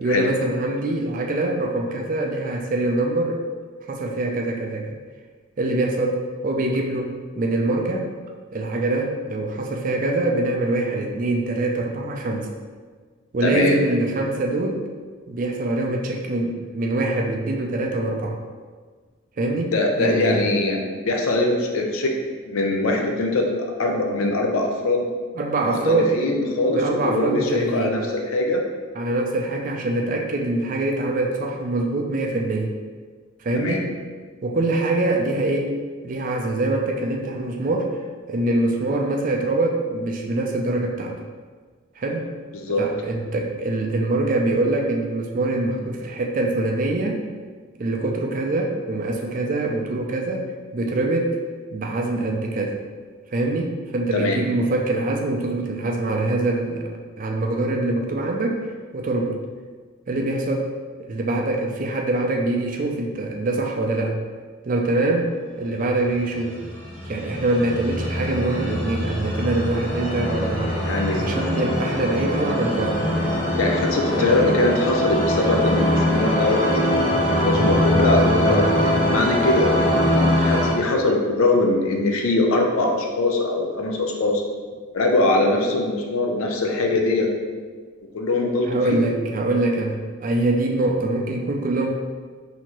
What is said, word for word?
يقول لي مثلا حمدي العجلة رقم كذا ليها سيريال نمبر، حصل فيها كذا كذا كذا. إيه اللي بيحصل؟ هو بيجيب له من المرجع العجلة لو حصل فيها كذا بنعمل واحد اتنين تلاتة أربعة خمسة، ولازم تمام. الخمسة دول بيحصل عليهم تشيك من من واحد واثنين وثلاثة وأربعة. فاهمني؟ ده ده يعني يعني بيحصل عليهم تشيك من واحد اتنين تلاته اربع، من اربع افراد أربع أفراد مختلفين خالص، بأربع وكلهم أفراد بيشيكوا على نفس مختلفين الحاجه. على نفس الحاجة عشان نتأكد إن الحاجة دي اتعملت صح ومظبوط مية في المية. فاهمني؟ تمام. وكل حاجة ليها إيه؟ ليها عزم، زي ما أنت اتكلمت عن المسمار، إن المسمار مثلا يتربط مش بنفس الدرجة بتاعته. حلو؟ بالظبط. فأنت ال- المرجع بيقول لك إن المسمار المحطوط في الحتة الفلانية اللي قطره كذا ومقاسه كذا وطوله كذا بيتربط بعزم قد كذا. فاهمني؟ فأنت بتجيب تمام. مفك العزم وتظبط العزم على هذا ال- على المقدار اللي مكتوب عندك وتربط. اللي بيحصل اللي بعدك، في حد بعدك بيجي يشوف انت ده صح ولا لا. لو تمام اللي بعدك بيجي يشوف. يعني احنا ما بنعتمدش الحاجة من واحد لاتنين، احنا بنعتمد من واحد اتنين تلاتة أربعة يعني عشان نبقى احنا بعيد قوي عن بعض. يعني حادثه الطياره اللي كانت حصلت بسبب ان المسمار دوت المسمار ولع وانفرد، معنى كده ان الحادثه دي حصلت رغم من ان في اربع اشخاص او خمس اشخاص راجعوا على نفس المسمار ونفس الحاجه ديت وكلهم غلطوا هقول فيها. لك هقول لك انا هي دي نقطة ممكن يكون كلهم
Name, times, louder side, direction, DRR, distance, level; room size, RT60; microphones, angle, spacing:
voice 1, 0.0-3.4 3.9-4.9 5.6-8.1 8.5-12.5 13.3-14.8 15.3-18.4 19.4-19.7 20.0-20.4 25.4-26.2 26.7-28.0 29.0-32.7 33.4-33.9 34.4-35.7 36.0-38.0 38.3-41.2 42.0-42.3 42.8-47.2 47.8-50.5 50.7-51.4 51.7-52.8 53.3-56.9 57.2-59.4 60.1-60.7 61.1-64.2 64.7-65.3 65.6-66.6 67.1-70.7 71.2-73.0 74.2-74.5 88.6-91.9, right 2 dB, 40° right, 1 dB, 0.3 m, -24 dB
voice 2, 13.4-13.8 19.7-20.8 21.0-22.1 22.5-25.1 25.9-26.8 27.1-28.6 33.5-33.8 42.5-42.8 54.1-54.4 70.9-71.2 73.6-84.4 84.9-87.3 88.1-89.0, left 2 dB, 80° left, 1 dB, 0.5 m, -22 dB
sound 1, 66.4-80.7, left 1 dB, 25° left, 1.1 m, -22 dB
4.3 x 2.8 x 3.0 m, 1.5 s
head